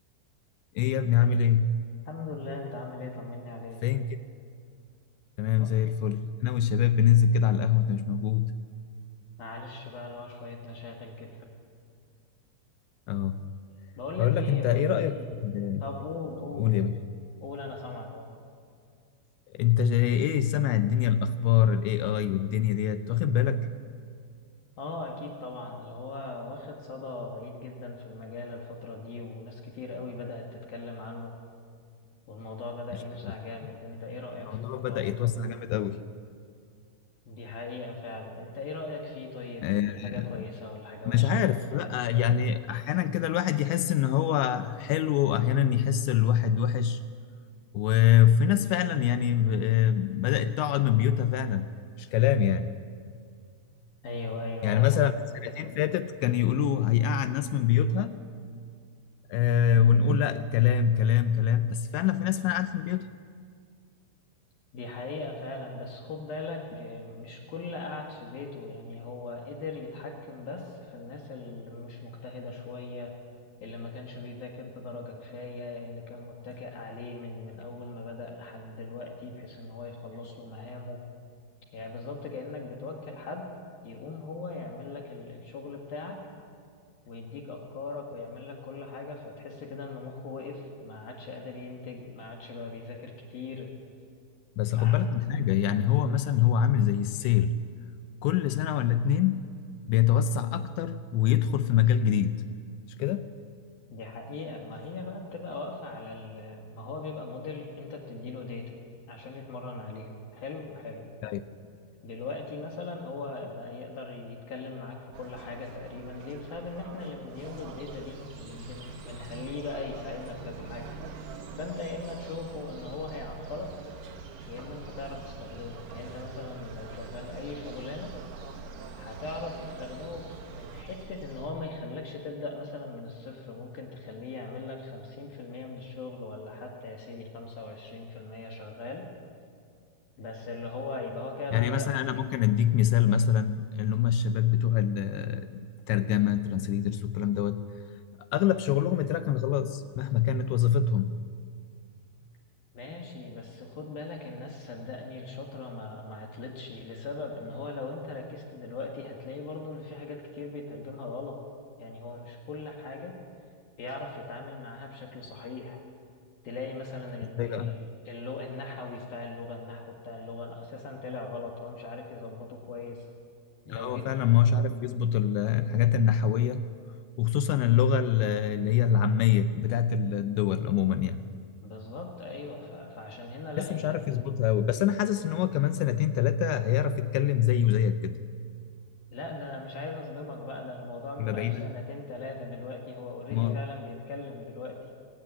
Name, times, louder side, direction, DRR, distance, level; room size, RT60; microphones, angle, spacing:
voice 1, 0.8-1.8 3.8-4.1 5.4-8.5 13.1-13.4 14.2-15.2 15.4-15.8 16.6-17.0 19.5-23.7 34.5-36.0 39.6-40.4 41.1-47.0 47.7-51.7 52.0-52.7 54.6-58.2 59.3-63.1 94.6-97.7 98.2-99.5 99.9-102.5 103.0-103.3 111.2-111.4 141.5-145.5 145.9-147.6 148.3-151.2 167.4-167.8 173.7-176.6 177.2-181.2 183.6-188.2 191.2-191.8 193.3-193.6, left 9 dB, 80° left, 11 dB, 2.8 m, -25 dB
voice 2, 2.1-3.8 5.6-5.7 9.4-11.5 14.0-15.3 15.8-16.7 17.4-18.3 24.8-31.4 32.3-35.1 37.3-41.5 41.7-41.9 54.0-54.9 64.7-73.2 73.6-81.1 81.7-83.5 83.8-86.2 87.1-93.7 94.7-94.9 103.9-108.7 109.1-111.1 112.0-120.9 121.6-123.7 124.5-128.1 129.0-139.0 140.2-141.9 152.7-161.4 161.8-163.2 163.8-165.8 166.4-173.1 173.7-174.1 181.6-184.1 189.1-194.8, left 3 dB, 60° left, 1 dB, 3.1 m, -39 dB
sound 1, 115.1-130.9, right 6 dB, 75° right, 2.0 m, -46 dB
sound 2, 117.4-131.5, right 2 dB, 55° right, 1.4 m, -47 dB
24.5 x 16.5 x 9.3 m, 2.2 s
omnidirectional pair, 5.6 m